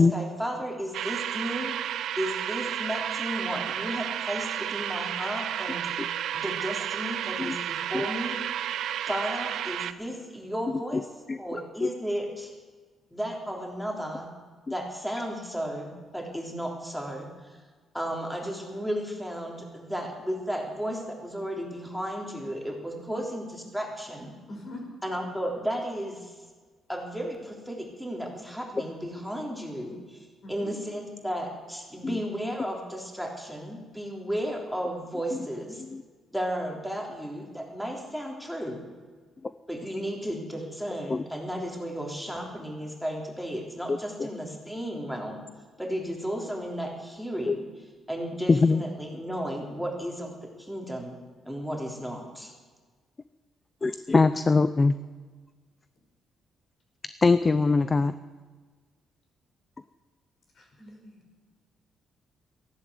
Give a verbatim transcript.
Say, Father, is this you? Is this matching what you have placed within my heart and the destiny that is before me? Father, is this your voice, or is it that of another that sounds so but is not so? Um, I just really found that with that voice that was already behind you, it was causing distraction. Mm-hmm. And I thought that is a very prophetic thing that was happening behind you, in the sense that beware of distraction, beware of voices that are about you that may sound true, but you need to discern, and that is where your sharpening is going to be. It's not just in the seeing realm, but it is also in that hearing and definitely knowing what is of the kingdom and what is not. Absolutely. Thank you, woman of God.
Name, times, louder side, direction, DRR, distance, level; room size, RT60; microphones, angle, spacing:
voice 1, 0.0-1.7 2.2-8.4 9.1-11.1 11.4-12.5 13.1-14.3 14.7-17.6 17.9-24.3 25.0-26.4 26.9-35.8 36.3-38.8 39.7-45.4 45.8-47.6 48.1-51.2 51.5-52.5, equal, ahead, 0 dB, 3.4 m, -34 dB
sound 1, 0.9-9.9, right 10 dB, 75° right, 0.6 m, -32 dB
voice 2, 24.5-24.8 30.4-30.7 60.6-61.2, left 1 dB, 55° left, 1 dB, 5.3 m, -43 dB
voice 3, 43.9-44.3 47.5-47.6 48.5-48.8 53.8-55.0 57.2-58.1, left 3 dB, 30° left, 13 dB, 0.5 m, -22 dB
14.5 x 11.0 x 8.2 m, 1.4 s
cardioid pair, 90°, 0 cm